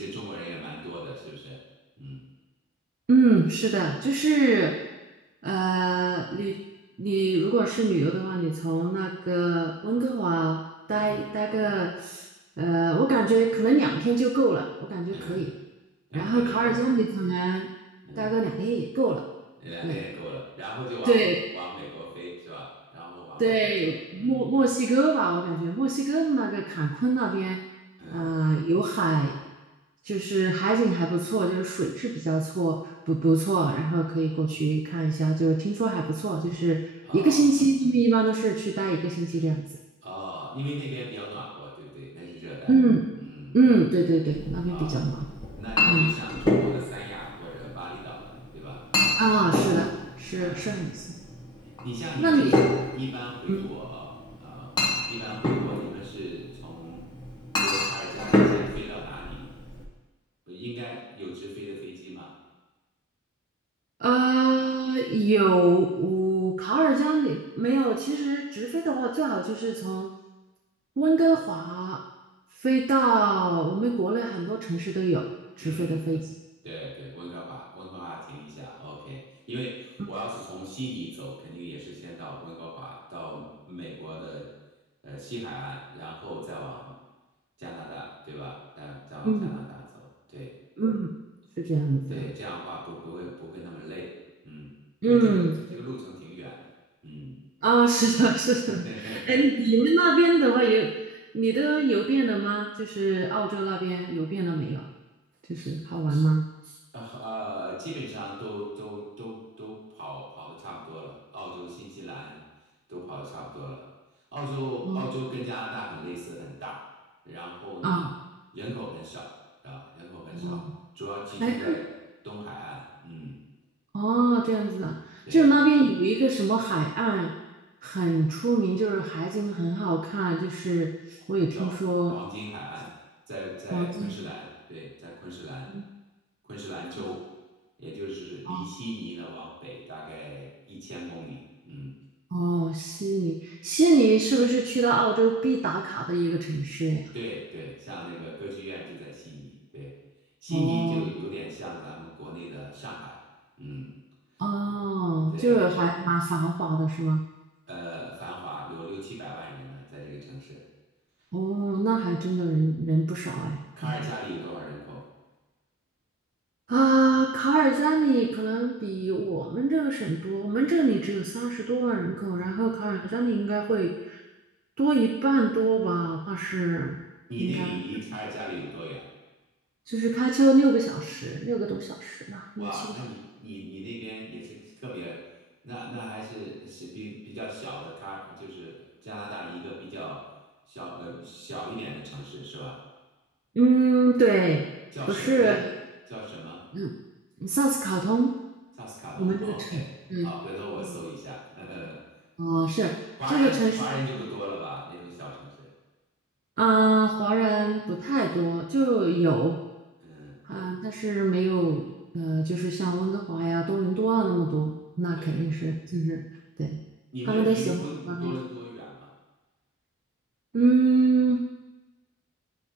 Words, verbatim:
其实中国人也蛮多的，是不是？嗯。嗯，是的，就是，呃，你你如果是旅游的话，你从那个温哥华待待个，呃，我感觉可能两天就够了，我感觉可以。然后卡尔两天就够了。加里可能待个两天也够了。两天也对够了，然后就往对往美国飞是吧？然后往美国走。对，墨嗯墨西哥吧，我感觉墨西哥那个坎昆那边，嗯呃，有海，就是海景还不错，就是水质比较错，不不错，然后可以过去看一下，就听说还不错，就是一个星哦期，他们一般都是去待一个星期这样子。哦，因为那边比较暖和，对不对？那是热带。嗯嗯。嗯，对对对，那边比较啊，暖和。那那就嗯，像中国的三亚或者巴厘岛了，对吧？啊，是的，是是很像。你像你那你，们一般回嗯。国，呃，一般回国你们是从比如卡尔加里先飞到哪里？应该有直飞的飞机吗？呃，有我卡尔加里没有。其实直飞的话，最好就是从温哥华飞到我们国内很多城市都有直飞的嗯，飞机。对对，温哥华，温哥华停一下，OK。因为我要是从悉尼走，肯定也是先到温哥华，到美国的呃西海岸，然后再往加拿大，对吧？再再往加拿嗯大走，对嗯，是这样子对，的。这样的话不不会不会那么累，嗯，因为这个嗯，这个路程挺远的，嗯。啊，是的，是的。哎，你们那边的话有，你的邮变了吗？就是澳洲那边邮变了没有？就是好玩吗？呃呃，基本上都都都都跑跑的差不多了，澳洲、新西兰都跑的差不多了。澳洲澳哦，洲跟加拿大很类似，很大，然后呢啊，人口很少啊，人口很少，哦，主要集中哎，在东海岸。嗯，哦，这样子啊，就对。那边有一个什么海岸很出名，就是海景很好看，就是我有听叫黄说金海岸，在在黄金。昆士兰，对，在昆士兰，嗯，昆士兰州，哦也就是离哦悉尼呢往北大概一千公里。嗯。哦，悉尼，悉尼是不是去到澳洲必打卡的一个城市呀？对对，像那个歌剧院就在悉尼，对，悉尼就哦有点像咱们国内的上海。嗯，哦，就对，还蛮繁华的是吗？呃，繁华有六七百万人呢，在这个城市。哦，那还真的人人不少哎，卡尔加里有多少人口？啊，卡尔加里可能比我们这个省多，我们这里只有三十多万人口，然后卡尔加里应该会多一半多吧，怕是你那里应该，离卡尔加里有多远？就是开车六个小时，六个多小时吧，六哇，七个小时。那你你你那边也是特别，那那还是是比比较小的卡，就是加拿大一个比较小呃小一点的城市是吧？嗯，对，叫不什么呀？是，叫什么？嗯，萨斯卡通，萨斯卡通我们这个城，，OK。好，对，回头我搜一下。哦，是这个华人城市。华人就不多了吧？那种小城市。啊，华人不太多，就有，嗯，啊，但是没有，呃，就是像温哥华呀、多伦多啊那么多，那肯对，定是，就是对，你们他们都喜欢离温这方面。多伦多远吗？嗯，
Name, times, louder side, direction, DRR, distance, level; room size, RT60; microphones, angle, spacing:
voice 1, 0.0-1.6 2.0-2.2 10.9-11.2 15.0-15.5 16.1-16.8 18.0-18.3 19.6-21.2 21.5-24.4 28.0-28.3 37.0-37.5 40.0-42.7 43.2-43.6 44.7-45.0 45.5-48.8 49.2-49.5 50.3-50.8 51.8-52.6 52.9-54.7 55.1-57.1 57.6-59.5 60.5-62.3 75.6-76.0 76.6-84.5 85.0-87.0 87.6-90.6 90.9-91.0 92.1-94.1 94.4-94.7 95.0-95.5 95.7-96.7 97.0-97.4 98.7-99.5 105.6-105.7 106.1-106.2 106.9-112.4 112.9-113.9 114.3-116.8 117.2-118.1 118.5-119.3 119.6-120.7 120.9-121.9 122.2-123.4 125.2-125.5 131.5-131.8 132.1-132.9 133.3-135.7 136.4-137.2 137.8-142.0 147.1-150.0 150.4-153.2 153.6-154.0 155.3-155.7 157.7-160.6 163.8-165.1 177.3-179.1 182.6-185.2 185.6-190.2 190.7-192.8 194.9-195.6 196.1-196.6 198.8-199.9 200.1-202.0 202.5-202.7 203.2-205.7 210.0-210.4 215.2-215.4 217.1-219.1, right 1 dB, 60° right, -6 dB, 2.3 m, -38 dB
voice 2, 3.1-4.7 5.4-6.6 7.0-10.6 10.9-12.3 12.6-15.5 16.1-17.7 18.2-19.2 19.8-20.0 21.1-21.4 23.4-27.6 28.1-29.4 30.0-39.7 42.7-43.0 43.5-45.2 45.9-46.1 49.2-49.9 50.2-51.2 52.2-52.5 53.5-53.6 64.0-70.1 71.0-72.0 72.6-75.2 75.6-76.2 89.2-89.5 90.8-91.1 91.6-92.2 95.0-95.5 97.6-104.9 105.5-106.4 114.9-115.1 117.8-118.1 120.3-120.7 121.4-121.8 123.9-127.3 127.8-132.1 133.7-134.1 135.7-135.8 138.5-138.7 142.3-147.1 150.5-151.0 154.4-157.2 161.3-164.1 166.7-174.2 174.8-177.0 177.4-177.8 179.9-182.8 193.6-194.7 195.1-195.7 196.7-196.9 197.4-198.4 199.2-199.8 200.1-200.3 200.8-200.9 202.4-202.9 203.3-203.8 206.6-209.6 210.5-211.8 212.1-216.2 216.6-216.8 217.3-218.3 220.5-221.4, right 3 dB, 40° right, 2 dB, 0.4 m, -24 dB
Chink clink, 44.3-59.8, left 1 dB, 20° left, 1.0 m, -28 dB
11.0 x 5.4 x 2.8 m, 1.1 s
head